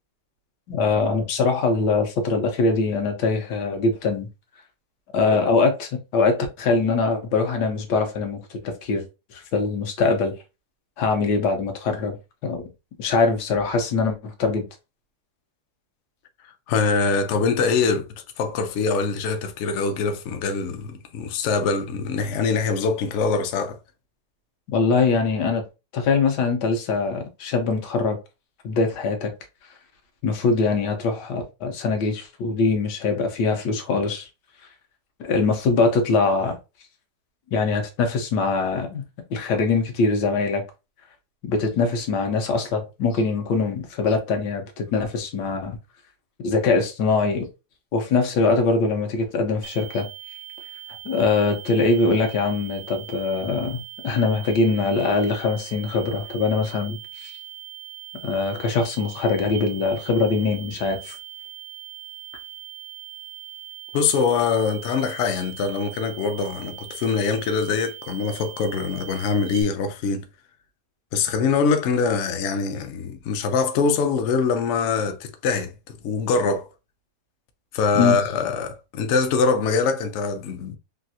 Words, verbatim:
آه، أنا بصراحة الفترة الأخيرة دي أنا تايه آه، جدا. آه، أوقات أوقات تخيل إن أنا بروح أنام مش بعرف أنام من كتر التفكير في المستقبل. هعمل إيه بعد ما أتخرج؟ آه، مش عارف بصراحة، حاسس إن أنا محتار جدا. آه، طب انت ايه بتفكر في ايه او ايه اللي شاغل تفكيرك اوي كده في مجال المستقبل من ناحية يعني ناحية بالظبط يمكن اقدر اساعدك. والله يعني أنا تخيل مثلا أنت لسه شاب متخرج في بداية حياتك. المفروض يعني هتروح آه، سنة جيش، ودي مش هيبقى فيها فلوس خالص. المفروض بقى تطلع، يعني هتتنافس مع الخريجين كتير زمايلك. بتتنافس مع ناس أصلا ممكن يكونوا في بلد تانية، بتتنافس مع ذكاء اصطناعي. وفي نفس الوقت برضو لما تيجي تقدم في شركة، أه تلاقيه بيقول لك يا عم طب أه احنا محتاجين على الأقل خمس سنين خبرة. طب أنا مثلا أه كشخص متخرج هجيب ال- الخبرة دي منين؟ مش عارف. بص، هو انت عندك حق. يعني انت لو مكانك برضه انا كنت في يوم من الايام كده زيك عمال افكر انا طب انا هعمل ايه هروح فين. بس خليني اقول لك ان يعني مش هتعرف توصل غير لما تجتهد وتجرب. مم. فانت لازم تجرب مجالك انت.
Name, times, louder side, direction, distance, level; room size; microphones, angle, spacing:
voice 1, 0.7-4.3 5.1-9.0 9.3-10.3 11.0-12.1 12.4-12.6 13.0-14.6 24.7-25.6 25.9-28.2 28.6-29.3 30.2-34.3 35.2-36.6 37.5-39.0 39.3-40.6 41.4-45.8 46.4-47.5 47.9-50.1 51.0-57.3 58.2-61.2 77.9-78.2, left 4 dB, 85° left, 1.4 m, -22 dB
voice 2, 16.7-18.1 18.4-23.8 63.9-70.2 71.1-75.7 76.0-76.7 77.7-80.8, left 5 dB, 70° left, 0.7 m, -23 dB
sound 1, 49.6-69.6, right 13 dB, 65° right, 0.8 m, -41 dB
3.4 x 2.3 x 2.6 m
omnidirectional pair, 1.8 m